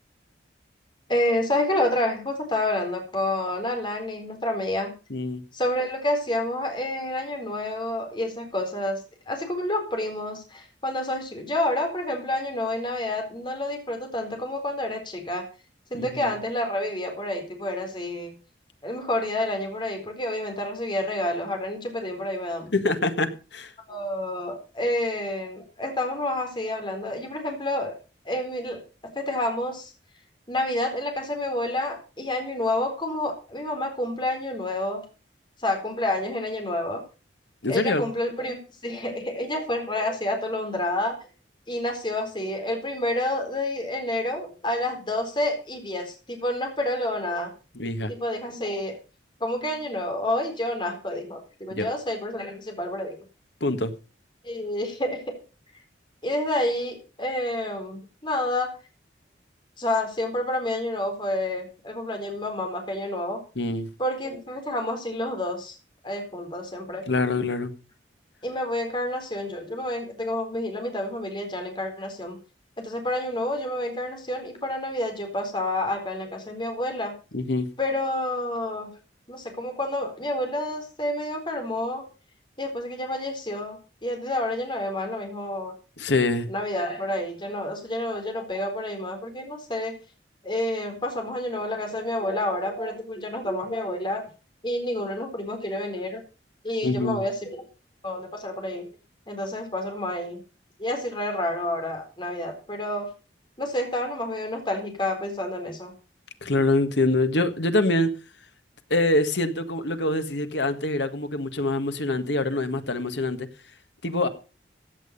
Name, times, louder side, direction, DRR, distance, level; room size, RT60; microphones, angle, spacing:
voice 1, 1.1-4.9 5.5-15.4 15.9-18.3 18.8-22.7 23.9-28.0 28.2-28.8 29.1-29.9 30.5-35.1 35.6-37.0 37.7-41.2 41.7-47.5 48.1-49.0 49.4-53.2 54.4-55.4 56.2-58.7 59.8-63.4 64.0-65.8 66.0-67.0 68.4-72.4 72.8-77.1 77.8-78.9 79.3-82.1 82.6-85.7 86.5-90.0 90.4-94.3 94.6-96.2 96.6-97.6 98.0-98.9 99.3-100.4 100.8-103.1 103.6-105.9, left 1 dB, 25° left, 4 dB, 4.2 m, -29 dB
voice 2, 5.1-5.4 15.9-16.3 22.7-23.7 37.6-38.0 47.7-48.1 51.7-51.9 53.6-53.9 63.5-63.9 67.1-67.7 77.3-77.7 86.0-86.5 96.8-97.2 106.4-108.1 108.9-113.5 114.0-114.3, left 2 dB, 75° left, 9 dB, 1.7 m, -25 dB
16.0 x 9.1 x 5.4 m, 0.34 s
head